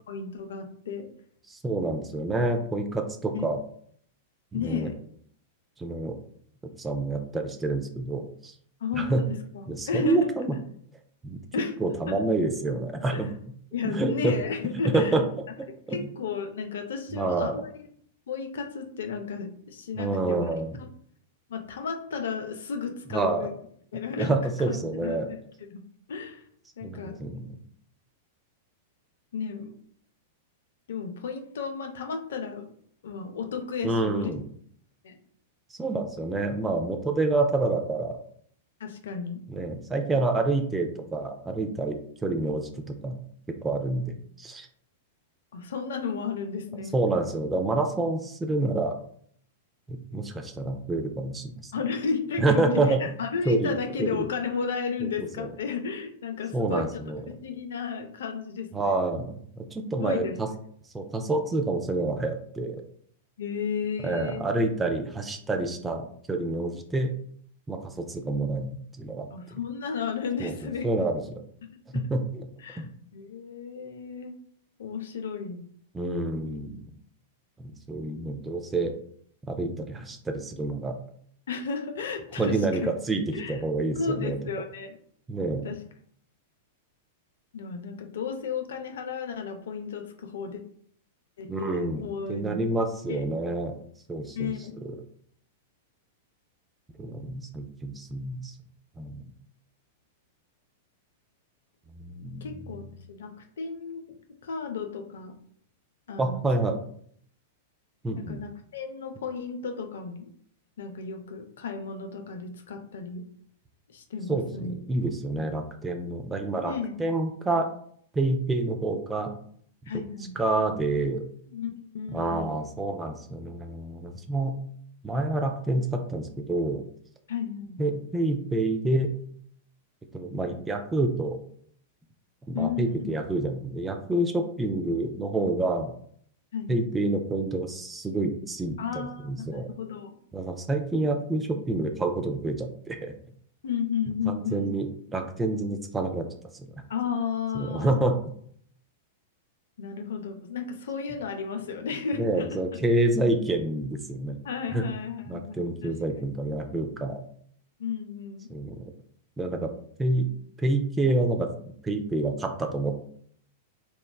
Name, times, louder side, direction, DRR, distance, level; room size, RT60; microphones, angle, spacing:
voice 1, 0.1-1.1 3.3-3.5 4.5-5.0 8.8-10.3 11.5-11.7 12.1-12.2 13.1-13.2 13.7-15.2 15.9-17.9 18.3-20.4 20.8-20.9 21.5-23.5 23.9-25.8 26.1-26.4 26.8-27.3 29.3-29.8 30.9-32.7 33.0-34.3 35.0-35.2 38.8-39.4 45.5-47.0 51.7-58.9 59.9-60.4 63.4-64.4 69.3-71.1 71.9-72.1 72.6-74.4 74.8-75.7 81.5-82.9 83.3-83.6 83.9-85.0 85.6-85.8 87.5-90.6 91.4-92.6 93.1-93.2 94.2-94.8 102.4-104.0 104.4-105.4 106.1-106.4 108.2-110.3 110.8-113.3 113.9-114.7 116.5-116.9 119.9-120.3 121.5-122.6 127.3-127.8 132.5-133.2 136.5-136.8 138.8-140.2 143.6-144.7 146.9-148.1 149.8-152.6 154.4-155.9 157.8-158.6, left 6 dB, 70° left, 6 dB, 0.4 m, -33 dB
voice 2, 1.5-3.6 4.5-4.9 5.8-6.2 6.8-8.5 9.0-9.2 9.7-10.6 11.2-11.4 11.8-13.3 13.8-14.3 14.7-15.2 15.9-16.0 17.1-17.5 20.0-20.8 23.1-23.5 24.2-25.3 26.8-27.5 33.8-34.4 35.8-38.2 39.5-43.2 43.6-44.7 46.9-49.0 49.9-51.7 52.4-53.0 53.5-53.7 54.0-54.3 55.0-55.1 55.4-55.5 56.5-57.2 58.7-60.5 60.9-62.8 64.0-67.1 67.7-69.3 70.4-71.4 71.9-72.5 72.8-72.9 75.9-76.8 77.6-78.9 79.4-80.9 82.4-83.2 83.5-84.4 85.3-85.7 91.5-92.0 92.3-93.7 94.1-94.5 94.8-94.9 97.0-98.5 99.0-99.3 102.0-102.5 106.2-106.8 108.0-108.4 114.3-116.7 117.0-117.7 118.1-119.3 120.4-121.2 122.1-124.6 125.0-126.8 127.8-129.1 130.1-131.4 132.5-135.9 136.7-139.7 140.3-143.2 144.3-146.3 146.6-146.7 147.5-148.3 152.1-154.4 154.7-154.9 155.3-157.2 158.5-158.9 159.4-159.7 160.0-160.3 160.6-161.5 161.8-163.0, right 2 dB, 15° right, 4 dB, 0.4 m, -28 dB
3.0 x 2.1 x 2.2 m, 0.62 s
figure-of-eight pair, 100°, 0 cm